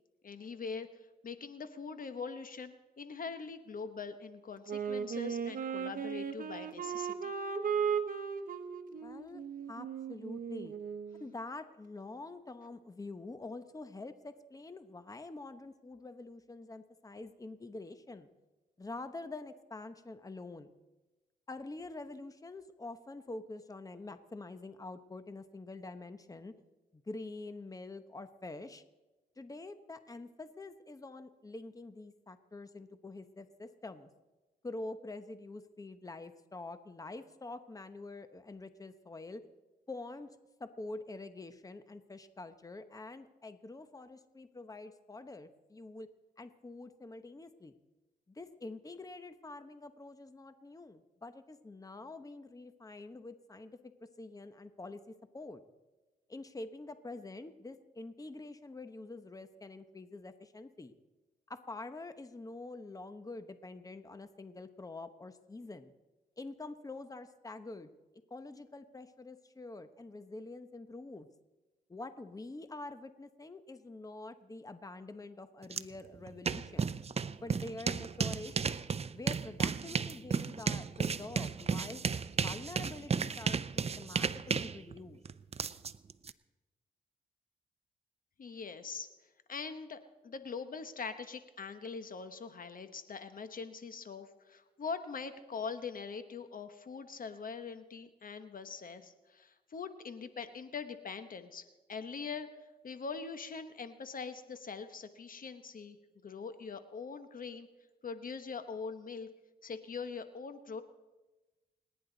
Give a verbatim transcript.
anywhere, making the food revolution inherently global in consequences and collaborative by necessity. Well, absolutely. And that long term view also helps explain why modern food revolutions emphasize integration rather than expansion alone. Earlier revolutions often focused on uh, maximizing output in a single dimension grain, milk, or fish. Today, the emphasis is on linking these sectors into cohesive systems. Crop residues feed livestock, livestock manure enriches soil, ponds support irrigation and fish culture, and agroforestry provides fodder, fuel, and food simultaneously. This integrated farming approach is not new, but it is now being refined with scientific precision and policy support. In shaping the present, this integration reduces risk and increases efficiency. A farmer is no longer dependent on a single crop or season. Income flows are staggered, ecological pressure is shared, and resilience improves. What we are witnessing is not the abandonment of earlier revolutions, but their maturation, where productivity gains are preserved while vulnerabilities are systematically reduced. Yes, and the global strategic angle is also highlights the emergencies of what might call the narrative of food sovereignty and versus food independ- interdependence. Earlier, revolution emphasized the self-sufficiency, grow your own grain, produce your own milk, secure your own protein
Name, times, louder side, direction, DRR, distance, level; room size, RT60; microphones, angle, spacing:
voice 1, 0.2-0.9 1.2-7.3 88.4-89.1 89.5-101.6 101.9-102.5 102.8-106.0 106.2-107.7 108.0-109.3 109.6-110.8, left 5 dB, 55° left, 10 dB, 1.1 m, -42 dB
Wind instrument woodwind instrument, 4.7-11.3, right 7 dB, 55° right, 1.1 m, -36 dB
voice 2, 9.0-9.4 9.7-10.7 11.2-18.3 18.8-20.7 21.5-26.5 26.9-28.8 29.4-34.1 34.6-39.4 39.9-40.3 40.6-46.1 46.4-47.7 48.3-53.8 54.2-55.6 56.3-60.9 61.5-65.9 66.4-67.9 68.3-71.3 71.9-76.9 77.4-78.8 79.1-82.0 82.4-83.6 84.0-85.2, left 2 dB, 20° left, 10 dB, 1.0 m, -46 dB
sound 1, 75.7-75.8 76.1-86.3, right 6 dB, 40° right, 0.6 m, -34 dB
29.5 x 10.0 x 4.0 m, 1.1 s
cardioid pair, 70°, 17 cm